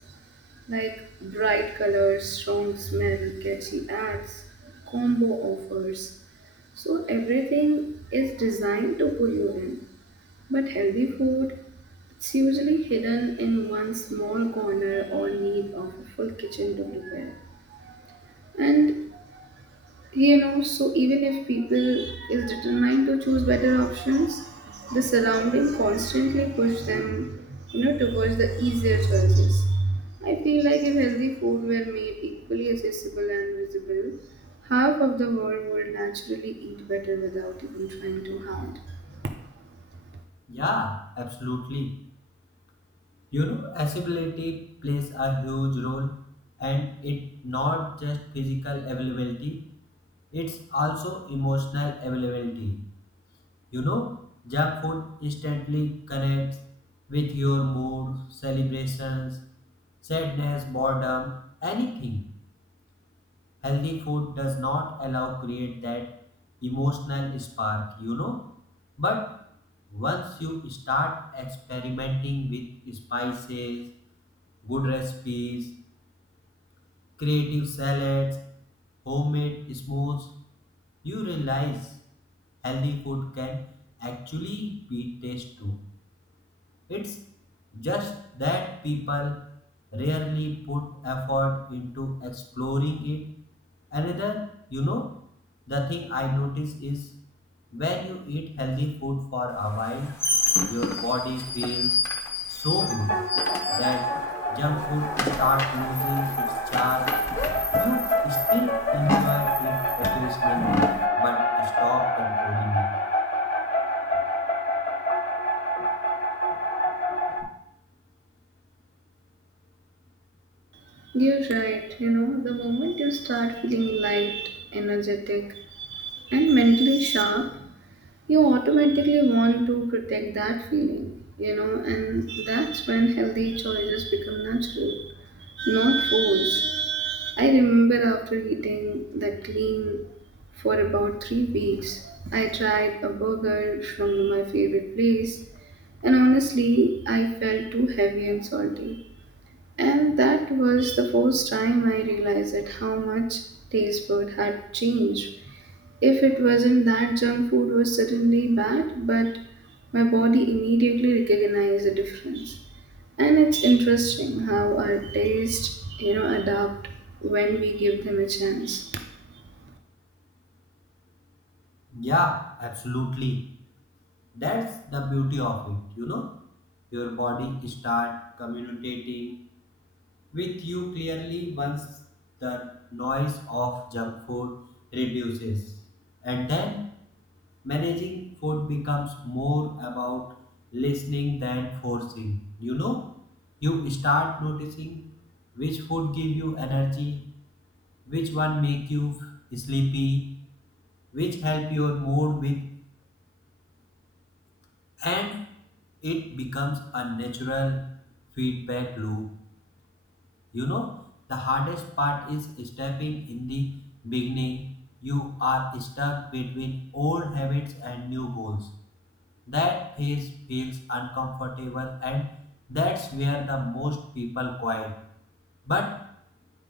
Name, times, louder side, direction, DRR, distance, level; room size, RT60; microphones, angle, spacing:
voice 1, 1.2-4.4 4.8-6.1 6.8-9.8 10.5-11.5 12.2-17.3 17.7-18.2 18.5-19.4 20.1-34.1 34.6-38.7 121.1-127.7 128.3-135.1 135.5-140.0 140.6-145.4 146.0-149.0 149.8-153.4 153.7-155.6 156.0-159.3 159.9-162.6 163.2-166.7 167.2-169.0, right 2 dB, 75° right, 6 dB, 0.6 m, -24 dB
voice 2, 40.5-42.0 43.3-46.1 46.6-49.6 50.3-52.8 53.7-54.1 54.4-56.6 57.1-59.4 60.0-61.3 61.6-62.2 63.6-66.1 66.6-68.4 69.0-69.3 69.9-73.9 74.6-75.7 77.2-78.4 79.1-80.3 81.0-81.9 82.6-83.6 84.0-85.8 86.9-87.2 87.7-89.4 89.9-93.2 93.9-94.4 94.7-95.1 95.7-97.1 97.7-100.1 100.7-102.0 102.5-103.2 103.7-104.2 104.5-107.2 107.8-110.8 111.2-112.9 171.9-173.4 174.3-176.3 176.9-179.4 180.3-181.9 182.4-184.6 184.9-185.6 186.2-186.8 187.6-190.3 190.7-193.1 193.6-195.0 195.5-197.2 198.1-200.3 201.1-202.7 205.0-205.4 206.0-207.8 208.4-209.3 210.5-210.9 211.3-214.7 215.0-218.7 219.5-222.2 222.7-224.9 225.7-226.0, left 2 dB, 65° left, 2 dB, 1.0 m, -28 dB
sound 1, 99.7-104.4 104.6-111.0, left 3 dB, 15° left, 0.6 m, -29 dB
sound 2, 102.8-117.4, equal, 40° left, 1.0 m, -26 dB
10.0 x 4.2 x 3.8 m, 0.71 s
head